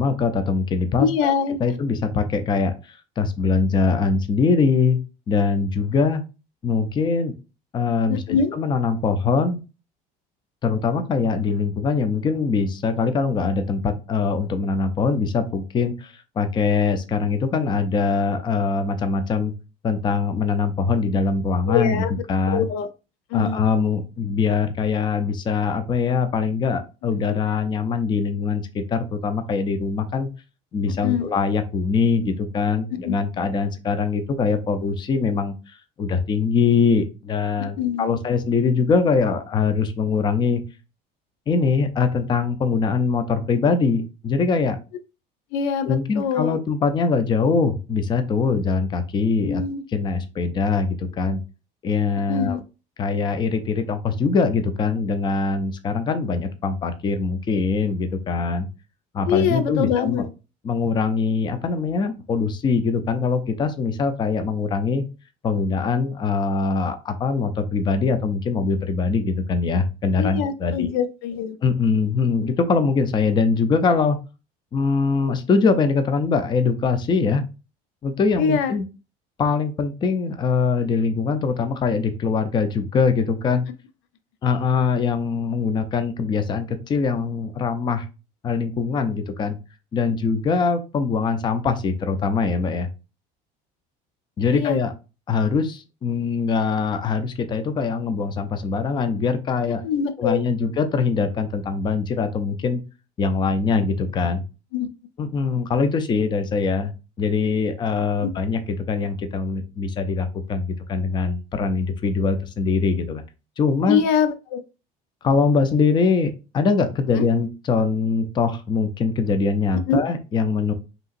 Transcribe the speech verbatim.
market atau mungkin di pasar, Iya. kita itu bisa pakai kayak tas belanjaan sendiri dan juga mungkin, eee, bisa juga Mhm. menanam pohon, terutama kayak di lingkungan yang mungkin bisa kali kalau nggak ada tempat, eee, untuk menanam pohon bisa mungkin pakai sekarang itu kan ada, eee, macam-macam tentang menanam pohon di dalam ruangan Iya, gitu kan. betul. Heeh, Mhm. mu biar kayak bisa apa ya, paling enggak udara nyaman di lingkungan sekitar terutama kayak di rumah kan bisa untuk Mhm. layak huni gitu kan. Mhm. Dengan keadaan sekarang itu kayak polusi memang udah tinggi dan Mhm. kalau saya sendiri juga kayak harus mengurangi ini, eee, tentang penggunaan motor pribadi. Jadi kayak Iya, mungkin kalau betul. tempatnya nggak jauh, bisa tuh jalan kaki atau Mmm. mungkin naik sepeda gitu kan. Ya Mhm. kayak irit-irit ongkos juga gitu kan dengan sekarang kan banyak tukang parkir mungkin gitu kan. Apalagi Iya, itu betul bisa me banget. mengurangi apa namanya, polusi gitu kan kalau kita semisal kayak mengurangi penggunaan, eee, apa, motor pribadi atau mungkin mobil pribadi gitu kan ya, kendaraan Iya, pribadi. setuju setuju. Mhm mhm, itu kalau mungkin saya dan juga kalau, mmm, setuju apa yang dikatakan Mbak, edukasi ya, itu yang mungkin Iya. paling penting, eee, di lingkungan terutama kayak di keluarga juga gitu kan. Mhm. Heeh, yang menggunakan kebiasaan kecil yang ramah, eee, lingkungan gitu kan dan juga pembuangan sampah sih terutama ya, Mbak, ya. Jadi Iya. kayak harus nggak harus kita itu kayak ngebuang sampah sembarangan, biar kayak Mhm, betul sungainya betul. juga terhindarkan tentang banjir atau mungkin yang lainnya gitu kan. Mhm. Mhm, kalau itu sih dari saya. Jadi, eee, Mmm. banyak gitu kan yang kita me bisa dilakukan gitu kan dengan peran individual itu sendiri gitu kan. Cuman Iya, betul. kalau Mbak sendiri ada nggak Mhm. kejadian contoh mungkin kejadian nyata Mhm. yang menurut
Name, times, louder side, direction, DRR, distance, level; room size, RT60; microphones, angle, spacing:
voice 1, 0.0-1.3 1.6-5.0 5.3-6.2 6.6-7.3 7.7-9.6 10.6-19.5 19.8-22.0 22.3-22.7 23.3-30.3 30.7-40.6 41.5-44.8 45.8-49.6 49.9-51.4 51.8-52.6 53.0-58.7 59.1-60.3 60.6-65.0 65.4-70.9 71.6-74.2 74.7-77.4 78.0-78.9 79.4-83.7 84.4-88.1 88.4-89.6 89.9-92.9 94.4-94.9 95.3-99.8 100.2-102.8 103.2-104.4 105.2-106.9 107.2-113.2 113.6-114.0 115.2-120.7, left 4 dB, 25° left, 9 dB, 0.5 m, -22 dB
voice 2, 1.0-1.8 8.1-8.5 21.7-22.1 22.5-22.9 23.3-23.6 27.3-27.4 31.0-31.3 33.0-33.1 37.8-38.2 45.5-46.6 49.4-49.8 52.3-52.6 59.3-60.3 70.2-71.6 78.4-78.8 94.5-94.8 99.8-100.7 104.7-104.9 108.2-108.3 113.9-114.6 117.1-117.3 119.9-120.0, left 7 dB, 85° left, 10 dB, 0.6 m, -23 dB
5.2 x 2.9 x 2.5 m, 0.31 s
cardioid pair, 145°, 18 cm